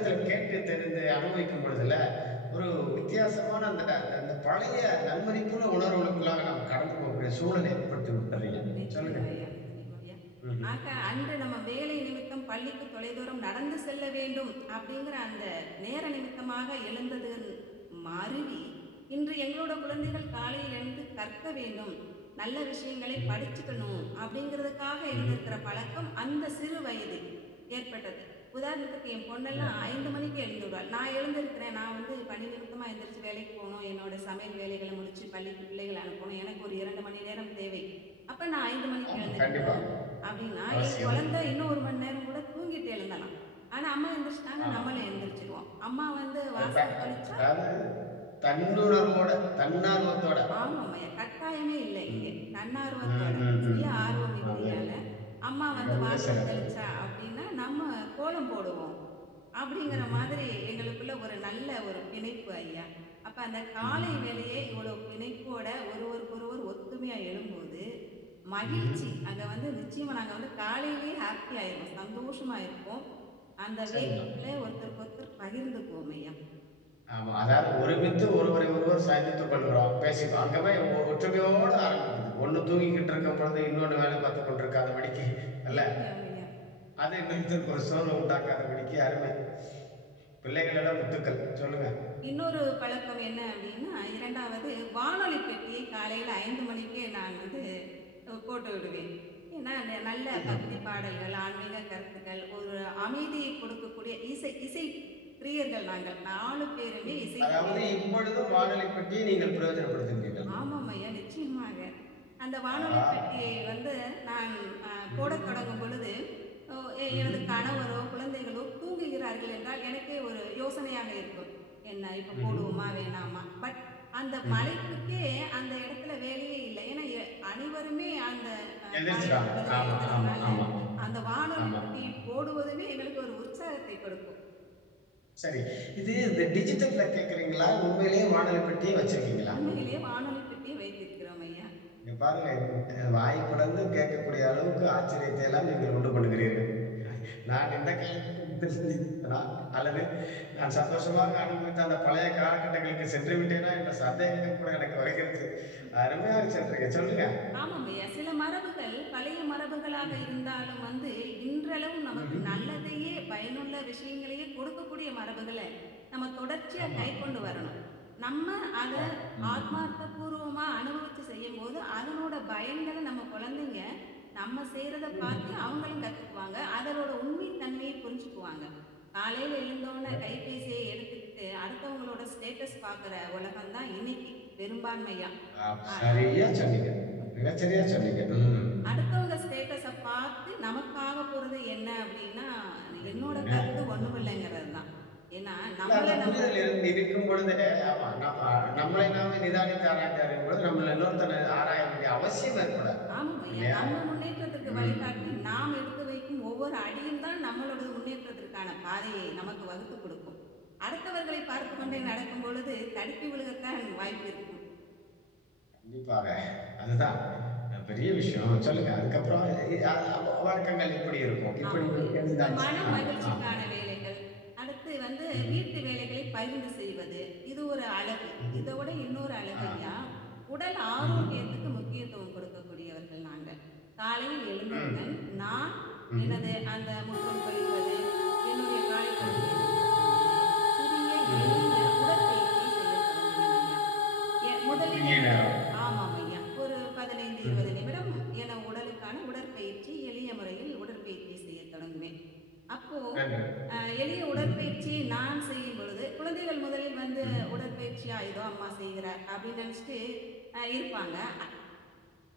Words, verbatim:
கேட்டு தெரிந்து அனுபவிக்கும் பொழுதுல, ஒரு வித்தியாசமான அந்த அந்த பழைய நன்மதிப்புள்ள உணர்வுகளுக்குள்ளாக நாம் கடந்து போகக்கூடிய சூழலை ஏற்படுத்தி விட்டுறீங்க. சொல்லுங்க. நிச்சயமாக ஐயா, நிச்சயமாக ஐயா. ம்ஹ்ம். ஆக அன்று நம்ம வேலை நிமித்தம் பள்ளிக்கு தொலைதூரம் நடந்து செல்ல வேண்டும் அப்படிங்கிற அந்த நேர நிமித்தமாக எழுந்தது மருவி, இன்று எங்களோட குழந்தைகள் காலையில் எழுந்து கற்க வேண்டும், நல்ல விஷயங்களை படிச்சுக்கணும் அப்படிங்கிறதுக்காக ம்ஹ்ம். எழுந்திருக்கிற பழக்கம் அந்த சிறு வயது ஏற்பட்டது. உதாரணத்துக்கு என் பொண்ணெல்லாம் ம். ஐந்து மணிக்கு எழுந்துடுவாள். நான் எழுந்திருக்கிறேன், நான் வந்து பணி நிமித்தமாக எழுந்திரிச்சு வேலைக்கு போகணும், என்னோட சமையல் வேலைகளை முடிச்சு பள்ளிக்கு பிள்ளைகளை அனுப்பணும், எனக்கு ஒரு இரண்டு மணி நேரம் தேவை. அப்போ நான் ஐந்து மணிக்கு ஆமா, கண்டிப்பா. எழுந்திருக்கிறேன் அப்படின்னா, என் அவசியம். குழந்தை இன்னும் ஒரு மணி நேரம் கூட தூங்கிட்டு எழுந்தலாம். ஆனால் அம்மா எழுந்திரிச்சிட்டாங்க, ஆமா. நம்மளும் எழுந்திரிச்சிருவோம். அம்மா வந்து இப்ப வாசல் தெளிச்சா அதாவது தன்னுணர்வோட, தன்னார்வத்தோட. ஆமாம் ஐயா, கட்டாயமே இல்லை இங்கே, ம். ம், தன்னார்வத்தோட ம், சுய ம். ஆர்வம் அது மிகுதியால அம்மா வந்து ரொம்ப வாசல் சிறப்பு. தெளிச்சா அப்படின்னா நம்ம கோலம் போடுவோம் அப்படிங்கிற ம்ஹ்ம். மாதிரி எங்களுக்குள்ள ஒரு நல்ல ஒரு பிணைப்பு ஐயா. அப்போ அந்த காலை ம்ஹ்ம். வேலையே இவ்வளோ பிணைப்போட ஒருவருக்கொருவர் ஒத்துமையாக எழும்போது மகிழ்ச்சி ம்ஹ்ம். அங்கே வந்து நிச்சயமாக நாங்கள் வந்து காலையிலேயே ஹாப்பி ஆயிருவோம், சந்தோஷமாக இருப்போம். அந்த சரிதான். வேலையில் ஒருத்தருக்கு ஒருத்தர் பகிர்ந்துக்குவோம் ஐயா. ஆமா. அதாவது ஒருமித்து ஒருவரை ஒருவர் சந்தித்துக் கொள்கிறோம், பேசிக்குவோம். அங்க போய் ஒ ஒற்றுமையோட ஆரம்பிக்குது. ஒண்ணு தூங்கிக்கிட்டு இருக்கும் பொழுது, இன்னொன்னு வேலை பார்த்துக் கொண்டிருக்காதபடிக்கு அல்ல. நிச்சயம் ஐயா. அது இன்னொருத்தருக்கு ஒரு சோர்வு உண்டாக்காதபடிக்கு அருமை. பிள்ளைகளிடம் முத்துக்கள். சொல்லுங்க. இன்னொரு பழக்கம் என்ன அப்படின்னா, இரண்டாவது வானொலி பெட்டியை காலையில் ஐந்து மணிக்கே நான் வந்து அஹ், போட்டு விடுவேன். ஏன்னா ந- நல்ல ம்ஹ்ம். பக்தி பாடல்கள், ஆன்மீக கருத்துக்கள், ஒரு அமைதியை கொடுக்கக்கூடிய இசை இசை பிரியர்கள் நாங்கள் நாலு பேருமே இசை அதாவது பிரியர்கள். இப்பொழுதும் வானொலி பெட்டியை நீங்கள் பிரயோஜனப்படுத்துகிறீர்கள். ஆமாம் ஐயா, நிச்சயமாக. அந்த வானொலி ஆஹா. பெட்டியை வந்து நான் அஹ், போடத் ம்ஹ்ம். தொடங்கும் பொழுது ஓ, எ- எனது ம்ஹ்ம். கணவரோ குழந்தைகளோ தூங்குகிறார்கள் என்றால் எனக்கே ஒரு யோசனையாக இருக்கும், என்ன இப்போ ம்ஹ்ம். போடுவோமா வேணாமா. பட் அந்த ம். மலைப்புக்கே அந்த இடத்துல வேலையே இல்லை. ஏன்னா எ- அனைவருமே அந்த அஹ், காலை எந்திரிச்சுட்டாங்க. பொழுதுல ஆமா, ஆமா, எழுதுறதுனால ஆமா, அந்த வானொலி ஆமா. பெட்டி போடுவதுமே எங்களுக்கு ஒரு உற்சாகத்தை கொடுக்கும். சரி. இது இந்த டிஜிட்டல்ல கேட்குறீங்களா? உண்மையிலேயே வானொலி பெட்டியே வச்சிருக்கீங்களா? உண்மையிலேயே வானொலி பெட்டியை வைத்திருக்கிறோம் ஐயா. இங்க பாருங்க, இந்த வாய் பிளந்து கேட்கக்கூடிய அளவுக்கு ஆச்சரியத்தை எல்லாம் நீங்கள் உண்டு பண்ணுகிறீர்கள். நான் இந்த காலகட்டத்தில் அல்லது நான் சந்தோஷமாக அனுபவித்த அந்த பழைய காலகட்டங்களுக்கு சென்று விட்டேனா என்ற சந்தேகங்கள் கூட எனக்கு வருகிறது. அருமையாக சென்றீங்க. சொல்லுங்க. ஆமாம் ஐயா, சில மரபுகள் பழைய மரபுகளாக இருந்தாலும் வந்து இன்றளவும் நமக்கு ம்ஹ்ம். நல்லதையே பயனுள்ள விஷயங்களையே கொடுக்கக்கூடிய மரபுகளை நம்ம தொடர்ச்சியாக ஆமா. கை கொண்டு வரணும். நம்ம அதை ஆ. ம். ஆத்மார்த்தபூர்வமாக அனுபவித்து செய்யும்போது அதனோட பயன்களை நம்ம குழந்தைங்க நம்ம செய்கிறத பார்த்து ம். அவங்களும் கற்றுக்குவாங்க, அதனோட உண்மைத்தன்மையை புரிஞ்சுக்குவாங்க. காலையில் எழுந்தோன்னே கைபேசியை எடுத்துக்கிட்டு அடுத்தவங்களோட ஸ்டேட்டஸ் பார்க்குற உலகம் தான் இன்னைக்கு பெரும்பான்மையா. ஆ, அ- சரியா சொன்னீங்க. மிகச்சரியா சொன்னீங்க. ம். அடுத்தவங்க ஸ்டேட்டஸை பார்த்து நமக்காக போகிறது என்ன அப்படின்னா, என்னோட என்ன? கருத்து ஒன்றும் இல்லைங்கிறது தான். ஏன்னா இல்ல, அந்த நம்மளை நம்ம புரிதல் இருந்து இருக்கும் பொழுது, ஆமா, நம்ம நம்மளை நாமே நிதானித்து ஆராய்ச்சி அறியும் பொழுது நம்மள இன்னொருத்தனை ஆராய வேண்டிய அவசியம் ஏற்படாது. ஆமாம் ஐயா, இல்லையா? நம்ம முன்னேற்றத்துக்கு ம். வழிகாட்டி நாம் எடுத்து வைக்கும் ஒவ்வொரு அடியும் தான் நம்மளோட முன்னேற்றத்திற்கான பாதையை நமக்கு வகுத்து கொடுக்கும். அடுத்தவர்களை பார்த்து கொண்டே நடக்கும் பொழுது தடுக்கி விழுகத்தான் வாய்ப்பு இருக்கும். கண்டிப்பாக. அதுதான் பெரிய விஷயம். சொல்லுங்க. அதுக்கப்புறம் இ- அ- அ- வழக்கங்கள் இப்படி இருக்கும். இப்படி ஆமாம் ஐயா, இந்த எழுந்தாச்சு. மன ஆ, ஆ. மகிழ்ச்சிக்கான வேலைகள், அடுத்து வந்து ம்ஹ்ம். வீட்டு வேலைகளை பகிர்ந்து செய்வது, இது ஒரு அழகு. ம்ஹ்ம். இதோட இன்னொரு அழகு ஆ. ஐயா, உடல் ம்ஹ்ம். ஆரோக்கியத்துக்கு முக்கியத்துவம் கொடுக்கக்கூடியவர்கள் நாங்கள். காலையில் எழுந்தவுடன் ம். நான் ம்ஹ்ம். எனது அந்த முற்றம் கழிப்பது, என்னுடைய காலை கழுவுவது, சிறிய ம்ஹ்ம். எளிய உடற்பயிற்சி செய்ய தொடங்குவேன் ஐயா. எ- முதலில் குறுகிய எனக்கு நேரம். ஆமாம் ஐயா, ஒரு பதினைந்து இருபது ம்ஹ்ம். நிமிடம் என உடலுக்கான உடற்பயிற்சி எளிய முறையில் உடற்பயிற்சி செய்ய தொடங்குவேன். அப்போ நன்று. அஹ், எளிய ம்ஹ்ம். உடற்பயிற்சியை நான் செய்யும் பொழுது குழந்தைகள் முதலில் வந்து ம்ஹ்ம். உடற்பயிற்சியா ஏதோ அம்மா செய்கிறார் அப்படின்னு நினச்சிட்டு இருப்பாங்க.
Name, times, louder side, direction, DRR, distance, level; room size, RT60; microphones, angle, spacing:
voice 1, 0.0-2.1 2.5-8.6 8.9-9.3 10.4-10.7 23.2-23.4 25.1-25.4 29.5-29.7 39.0-39.8 40.7-41.2 44.6-44.9 46.5-47.9 48.4-50.5 52.1-52.3 53.0-53.9 54.4-54.7 55.7-56.4 59.9-60.3 63.8-64.1 68.6-69.0 73.9-74.2 77.1-85.9 87.0-89.3 89.7-89.8 90.4-91.9 100.3-100.6 107.1-110.4 112.7-113.2 115.1-115.4 117.1-117.4 122.3-122.7 124.4-124.7 128.9-130.7 131.6-131.8 135.4-139.6 142.0-146.7 147.0-157.4 160.0-160.2 162.1-162.5 166.8-167.1 169.0-169.1 169.4-169.6 175.1-175.4 180.0-180.2 185.5-186.9 187.3-188.7 193.0-194.3 195.8-203.0 203.5-203.9 204.6-205.1 211.8-212.0 215.8-217.2 217.7-222.5 222.8-223.4 225.3-225.6 228.4-228.7 229.5-229.8 231.0-231.3 234.7-235.0 236.1-236.4 239.2-239.5 241.2-241.6 244.7-245.5 247.4-247.7 253.1-253.5 254.3-254.6 257.2-257.4, left 1 dB, 70° left, 2 dB, 3.9 m, -29 dB
voice 2, 2.6-3.1 8.7-10.2 10.6-17.5 17.9-18.7 19.1-22.0 22.4-27.2 27.7-28.2 28.5-37.8 38.3-39.8 40.2-43.3 43.7-47.5 50.5-53.4 53.7-55.0 55.4-58.9 59.5-62.9 63.2-68.0 68.4-73.0 73.6-74.1 74.4-76.3 85.7-86.5 92.2-97.9 98.3-99.1 99.5-104.9 105.4-108.0 110.5-111.9 112.4-116.3 116.7-121.5 121.8-123.7 124.1-130.6 131.0-134.2 139.5-141.8 155.8-155.9 157.5-165.7 166.1-167.7 168.2-174.0 174.3-178.7 179.1-181.1 181.4-184.2 184.6-185.3 185.9-186.3 188.8-194.8 195.3-196.5 203.1-210.2 210.8-214.6 221.6-222.1 222.4-224.2 224.6-230.1 230.5-233.6 234.0-235.8 236.2-238.1 238.4-240.5 240.8-243.8 244.4-245.5 245.7-252.1 252.7-253.2 253.7-260.2 260.5-261.4, right 1 dB, 15° right, 1 dB, 3.3 m, -37 dB
sound 1, 237.1-247.3, left 5 dB, 40° left, 1.7 m, -29 dB
25.5 x 21.5 x 7.6 m, 2.2 s
head